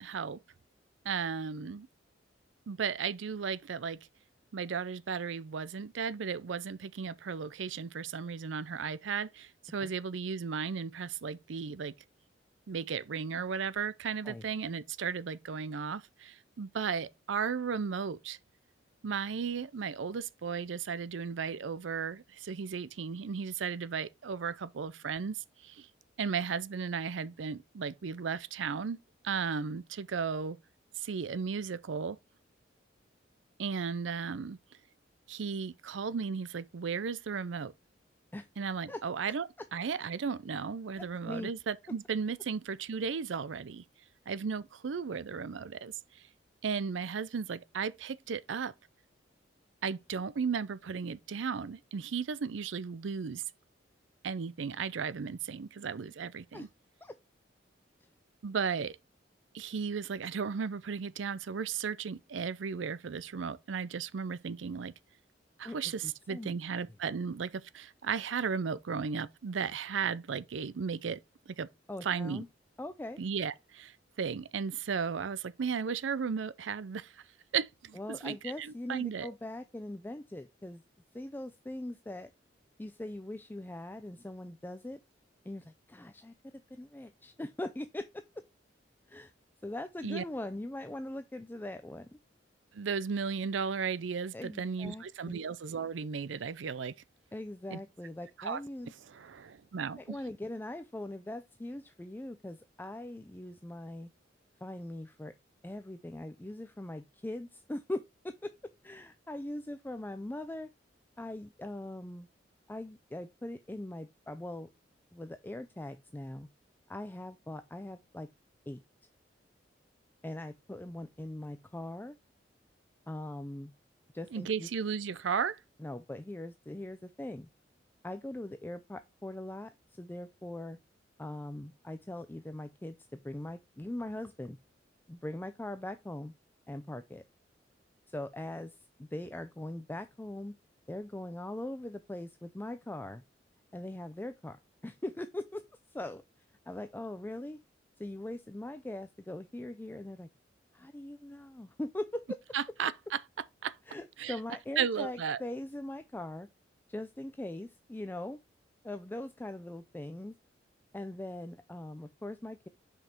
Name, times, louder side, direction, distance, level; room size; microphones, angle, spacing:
voice 1, 0.0-0.4 1.0-1.9 2.7-4.0 4.5-11.9 12.7-18.4 19.0-25.9 26.2-29.0 29.2-30.6 31.0-32.2 33.6-34.6 35.3-37.7 38.6-43.8 44.3-45.9 46.6-48.7 49.8-53.4 54.2-56.7 58.4-59.0 59.5-64.9 65.6-71.2 71.5-71.7 72.0-72.4 73.2-77.1 77.5-79.3 90.0-90.2 92.7-96.9 97.7-97.8 98.4-98.6 99.1-100.2 124.3-125.6 152.5-153.2 153.6-153.7 154.2-154.4 154.8-155.4, right 6 dB, 90° right, 0.5 m, -35 dB
voice 2, 41.0-41.5 56.5-56.7 57.0-57.1 65.6-66.5 71.9-72.5 72.8-73.2 77.9-80.8 81.1-82.3 82.8-85.0 85.5-86.3 86.7-88.2 89.1-89.3 89.6-92.1 94.3-95.4 97.3-98.9 99.9-104.1 104.6-105.3 105.6-108.5 108.8-110.7 111.2-112.3 112.7-114.7 115.1-116.5 116.9-118.3 118.7-118.8 120.2-122.1 123.1-123.7 124.1-124.7 125.8-127.5 128.0-130.8 131.2-134.6 135.1-136.3 136.7-137.2 138.1-140.5 140.9-143.2 143.7-144.6 144.8-145.6 145.9-146.2 146.7-147.6 148.0-150.3 150.7-152.4 153.9-156.5 156.9-158.4 158.8-160.4 160.9-162.7, left 1 dB, 10° left, 0.4 m, -41 dB
6.2 x 5.1 x 4.3 m
head